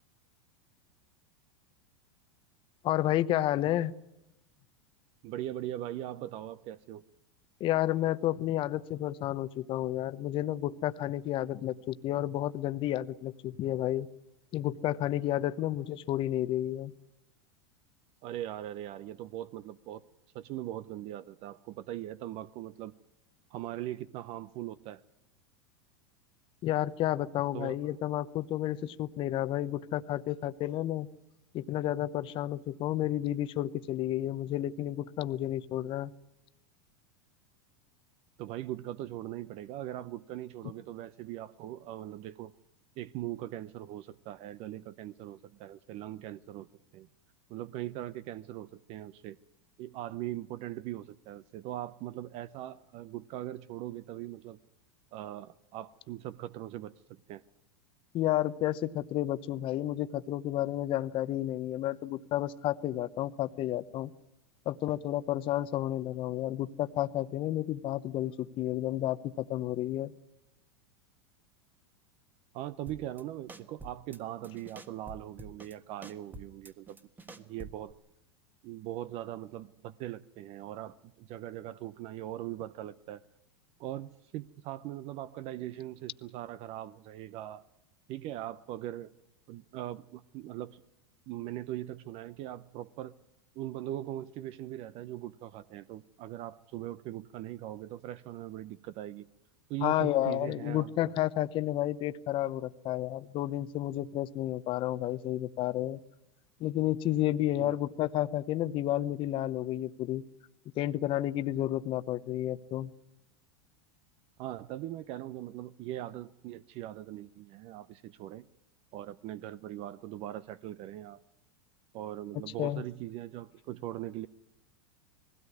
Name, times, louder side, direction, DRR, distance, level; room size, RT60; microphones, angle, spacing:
voice 1, 2.8-3.9 7.6-14.1 14.5-16.9 26.6-31.1 31.5-36.1 58.1-64.1 64.7-70.1 99.8-106.0 106.6-110.2 110.8-112.9 122.6-122.8, left 13 dB, 40° left, 14 dB, 0.8 m, -31 dB
voice 2, 5.2-7.0 18.2-20.0 20.3-22.9 23.5-25.0 27.5-27.8 38.4-42.5 43.0-46.7 46.9-47.1 47.5-49.4 49.8-54.6 55.1-57.4 72.5-77.0 77.4-78.0 78.6-83.2 83.8-87.7 88.1-89.1 89.5-90.8 91.3-93.1 93.6-99.3 99.7-100.9 107.6-107.7 114.4-118.5 118.9-121.2 121.9-124.3, right 13 dB, 45° right, 15 dB, 0.7 m, -40 dB
sound 1, 72.9-73.2 73.5-74.2 74.4-75.7 76.0-77.9, right 2 dB, 10° right, 1.5 m, -47 dB
20.0 x 16.5 x 9.7 m, 0.93 s
supercardioid pair, 120°, 14 cm